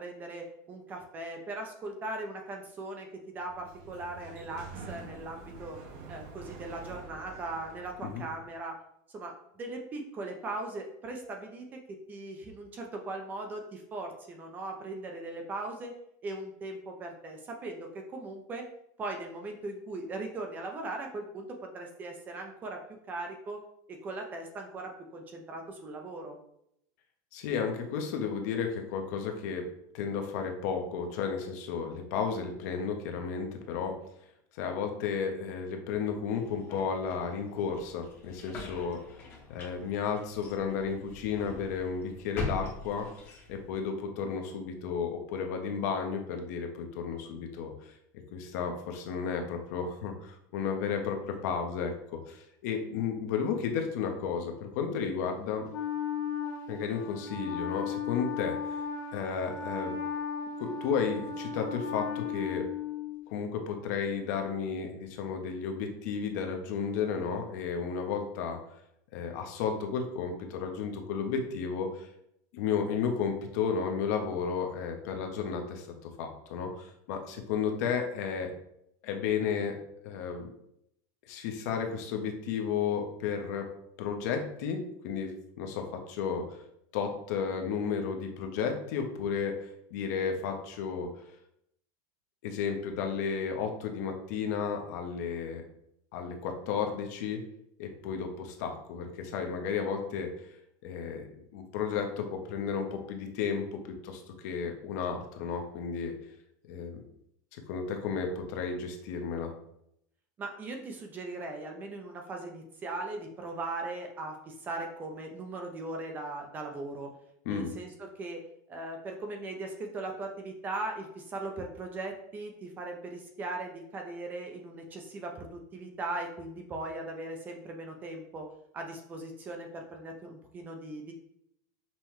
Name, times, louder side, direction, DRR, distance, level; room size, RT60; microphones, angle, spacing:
voice 1, 0.0-5.8 6.1-8.7 9.1-15.9 16.2-18.6 19.0-21.5 21.7-22.8 23.1-23.6 23.9-26.4 110.4-117.1 117.5-118.4 118.7-128.5 128.7-131.1, right 2 dB, 15° right, 3 dB, 0.3 m, -39 dB
Sliding door, 3.4-8.5, right 4 dB, 55° right, 0.7 m, -47 dB
voice 2, 27.3-29.6 29.9-33.9 34.5-39.0 39.5-43.1 43.5-47.9 48.3-55.6 56.7-58.8 59.1-60.0 60.6-62.6 63.3-68.6 69.1-72.1 72.5-78.5 79.0-79.8 80.0-80.5 81.3-83.6 84.0-86.4 86.9-91.1 92.4-95.6 96.1-97.4 97.8-100.3 100.8-101.3 101.5-106.1 106.7-107.0 107.5-109.5 117.5-117.7, left 6 dB, 60° left, 4 dB, 0.7 m, -33 dB
sound 1, 36.3-43.8, left 3 dB, 20° left, 0.7 m, -43 dB
Wind instrument woodwind instrument, 55.7-63.2, left 6 dB, 90° left, 1.0 m, -36 dB
5.4 x 2.1 x 3.0 m, 0.74 s
supercardioid pair, 175°, 10 cm